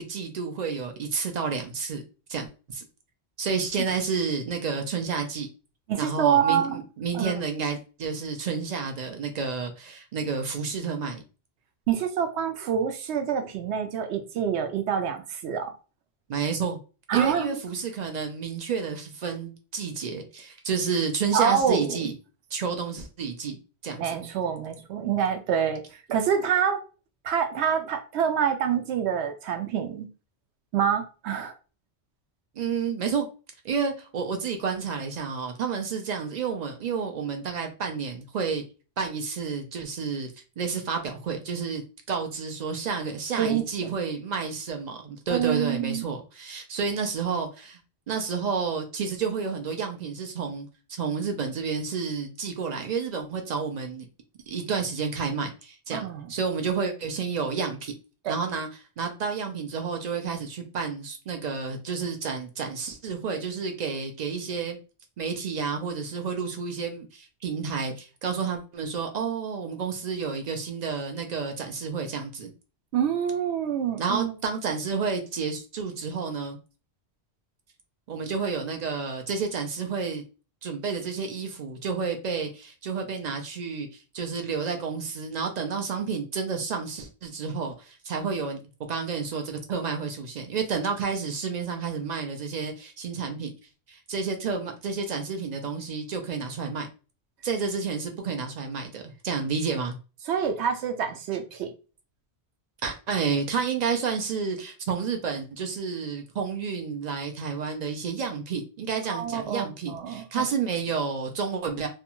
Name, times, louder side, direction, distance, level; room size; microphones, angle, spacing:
voice 1, 0.0-2.0 2.3-2.8 3.4-5.5 6.0-11.2 16.3-16.8 17.1-22.1 22.5-23.6 23.8-24.2 32.6-33.3 33.6-38.6 39.0-47.8 48.1-54.1 54.5-57.9 58.3-58.7 59.0-64.8 65.2-72.5 74.0-76.6 78.1-80.2 80.6-83.9 84.1-88.6 88.9-93.5 93.9-96.9 97.4-100.0 102.8-111.9, right 5 dB, 55° right, 0.5 m, -30 dB
voice 2, 5.9-6.8 7.1-7.3 11.9-15.7 17.1-17.6 21.3-22.1 24.0-25.8 26.1-26.8 27.2-30.1 30.7-31.5 43.4-43.9 45.3-46.0 55.9-56.3 58.2-58.4 72.9-74.3 100.3-101.7 109.1-110.4, right 8 dB, 80° right, 0.8 m, -26 dB
2.4 x 2.2 x 2.9 m
omnidirectional pair, 1.1 m